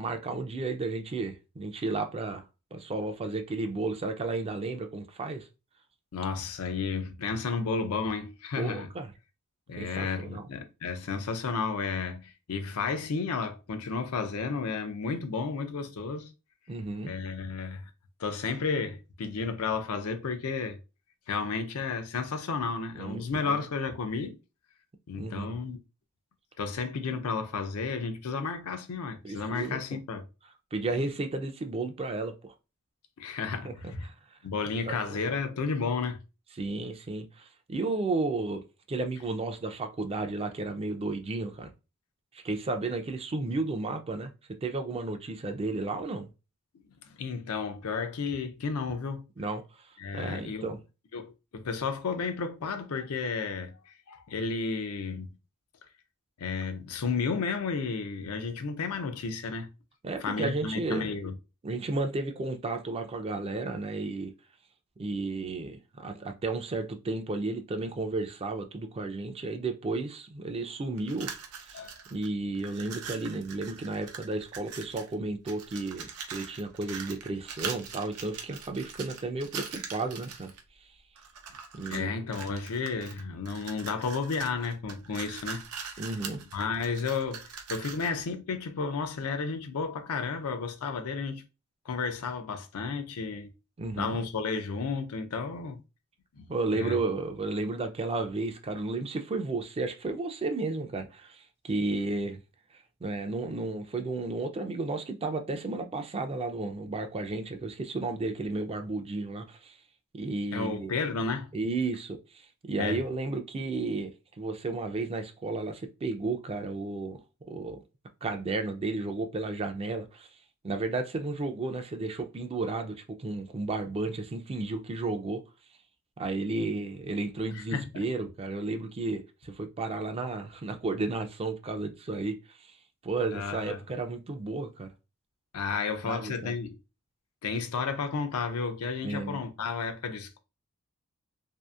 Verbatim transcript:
Marcar um dia aí da gente, a gente ir lá pra, pra sua avó fazer aquele bolo. Será que ela ainda lembra como que faz? Nossa, e pensa num bolo bom, hein? Pô, cara, É, sensacional. é, é sensacional. É, e faz sim, ela continua fazendo, é muito bom, muito gostoso. Uhum. É, tô sempre pedindo para ela fazer porque realmente é sensacional, né? É um dos Nossa, melhores que eu já comi. uhum. Então, tô sempre pedindo para ela fazer. A gente precisa marcar sim, ué. Precisa Precisa, marcar sim pô. para Pedir a receita desse bolo pra ela, pô. bolinho Tá caseiro doido. é tudo de bom, né? Sim, sim. E o aquele amigo nosso da faculdade lá que era meio doidinho, cara. Fiquei sabendo que ele sumiu do mapa, né? Você teve alguma notícia dele lá ou não? Então, pior que, que não, viu? Não. É, É, e o, então. e o, o pessoal ficou bem preocupado porque ele é, sumiu mesmo e a gente não tem mais notícia, né? É porque a Família também tá gente meio. a gente manteve contato lá com a galera, né? E, e a- até um certo tempo ali ele também conversava tudo com a gente. Aí depois ele sumiu. E eu lembro que ali, né, lembro que na época da escola o pessoal comentou que ele tinha coisa de depressão e tal, então eu fiquei, acabei ficando até meio preocupado, né, cara? É, E, então, hoje não, não dá pra bobear, né, com, com isso, né? uhum, Mas eu, eu fico meio assim porque, tipo, nossa, ele era gente boa pra caramba, eu gostava dele, a gente conversava bastante, dava uhum. uns rolês junto, então, Pô, Eu lembro, é, eu lembro daquela vez, cara, eu não lembro se foi você, acho que foi você mesmo, cara, que é, não, não, foi de um, de um outro amigo nosso que tava até semana passada lá no, no bar com a gente, que eu esqueci o nome dele, aquele meio barbudinho lá. é o E Pedro, né? isso. E aí eu É, lembro que, que você uma vez na escola lá, você pegou, cara, o, o caderno dele, jogou pela janela. Na verdade você não jogou, né? Você deixou pendurado, tipo, com, com um barbante, assim, fingiu que jogou. Aí ele, ele entrou em desespero, cara. Eu lembro que você foi parar lá na, na coordenação por causa disso aí. Pô, essa época ah, era muito boa, cara. ah, eu falo que Sabe, você cara? tem, tem história pra contar, viu? O que a gente É, aprontava na época de escola.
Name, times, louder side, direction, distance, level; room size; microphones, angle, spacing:
voice 1, 0.0-2.4 2.7-5.5 8.6-9.1 9.8-10.5 16.7-17.1 23.0-23.6 25.2-25.5 29.2-29.8 30.7-32.5 33.6-33.7 34.0-34.4 34.9-35.3 36.6-38.6 38.9-41.7 42.3-46.3 49.4-50.8 60.0-61.2 61.6-64.3 65.0-71.3 71.7-71.8 72.1-80.5 81.7-82.1 86.0-86.4 93.8-94.2 96.5-102.4 103.0-109.8 110.1-110.9 111.5-114.1 114.4-117.2 117.5-117.8 118.2-120.3 120.6-125.4 126.2-132.8 133.0-134.9 135.8-136.5 139.0-139.4, right 3 dB, 25° right, 0.4 m, -33 dB
voice 2, 6.1-8.9 9.7-16.3 17.0-17.9 18.2-20.8 21.3-24.4 25.1-25.8 26.6-30.2 33.2-34.1 34.4-36.2 47.2-49.2 50.0-50.7 51.1-55.3 56.4-59.7 60.2-61.3 71.7-71.9 81.9-85.6 86.5-91.4 91.9-93.5 94.0-95.8 96.4-97.0 110.5-111.5 112.8-113.0 127.5-128.0 133.3-133.8 135.5-136.8 137.4-140.4, left 5 dB, 80° left, 0.5 m, -32 dB
sound 1, 71.0-72.3 72.5-75.1 75.4-80.6 81.2-82.0 82.3-88.2, right 6 dB, 90° right, 0.6 m, -42 dB
2.6 x 2.4 x 2.3 m
head